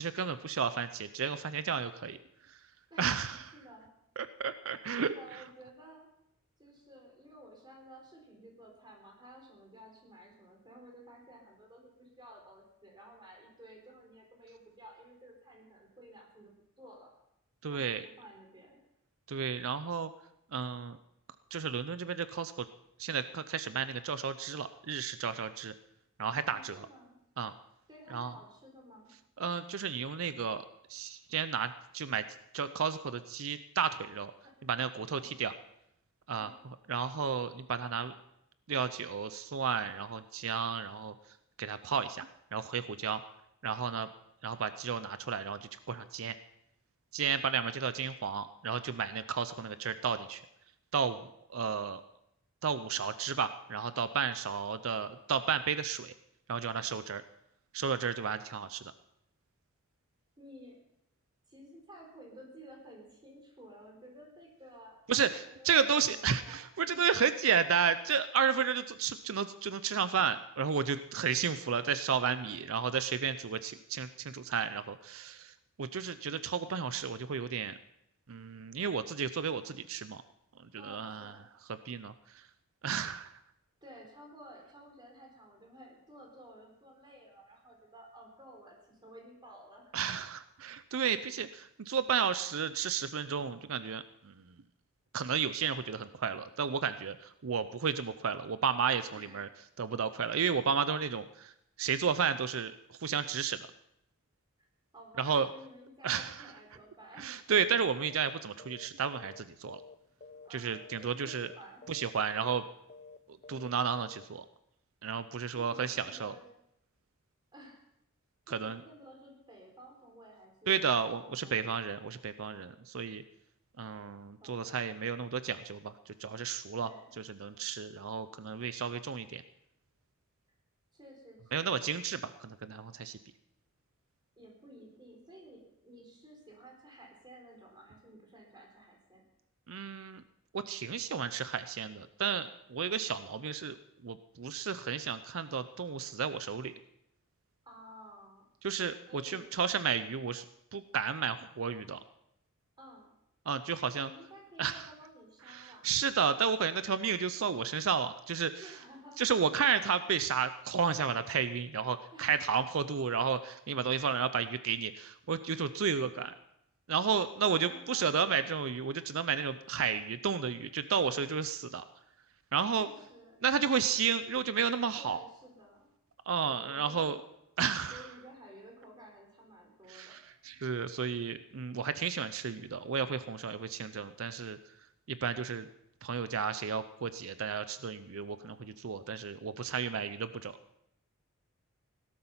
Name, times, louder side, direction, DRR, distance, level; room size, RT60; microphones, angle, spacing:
voice 1, 0.0-2.2 3.0-3.4 4.2-5.1 17.6-18.0 19.3-20.1 20.5-21.0 21.5-22.5 23.0-25.7 26.2-26.8 27.4-27.5 28.1-28.3 29.4-30.6 30.9-32.2 32.5-34.3 34.7-35.5 36.3-36.5 36.9-38.1 38.7-41.1 41.6-43.2 43.6-44.1 44.4-45.6 45.9-46.3 47.1-50.4 50.9-51.3 51.5-52.0 52.6-56.1 56.5-57.2 57.7-58.8 65.1-75.5 75.8-77.8 78.3-80.2 80.7-81.3 81.9-82.1 82.8-83.3 89.9-94.3 95.1-99.5 99.8-101.5 101.8-102.7 103.0-103.6 105.2-105.5 106.0-106.4 107.2-109.8 110.5-111.5 111.9-112.6 113.5-114.4 115.0-116.3 118.5-118.8 120.7-123.2 123.8-125.9 126.2-126.9 127.4-129.4 131.5-133.2 139.7-140.2 140.7-143.8 144.0-146.7 148.6-150.4 150.7-152.0 153.5-154.1 154.6-154.8 155.5-158.5 159.2-166.3 166.9-171.8 172.5-172.9 173.4-175.2 176.3-177.2 177.6-178.0 179.9-180.2 180.4-184.6 185.1-185.7 186.0-190.5, right 7 dB, 80° right, 13 dB, 0.6 m, -32 dB
voice 2, 2.9-3.9 4.9-6.1 6.6-17.1 17.7-18.8 26.5-27.1 27.9-29.1 35.1-35.3 36.3-36.6 47.2-47.4 60.4-60.8 61.5-66.7 72.4-72.7 80.8-81.5 83.8-89.9 91.3-91.4 99.1-99.5 104.9-107.5 110.4-111.8 115.5-116.4 117.5-117.7 118.5-121.7 124.4-124.8 126.7-127.1 130.9-131.8 134.4-139.2 147.6-148.5 149.1-149.5 152.8-153.1 154.0-155.8 158.6-159.2 162.1-162.3 167.5-168.4 172.8-173.4 175.0-175.9 176.4-177.3 177.9-180.2, right 1 dB, 20° right, 1 dB, 4.2 m, -53 dB
sound 1, 107.5-107.8 108.0-108.3 108.6-110.0 110.2-110.5 110.7-111.0 111.3-111.6 111.8-112.1 112.4-112.6 112.9-113.2 113.4-113.7 114.0-114.2, left 4 dB, 35° left, 0.6 m, -51 dB
17.0 x 12.0 x 5.6 m, 0.79 s
head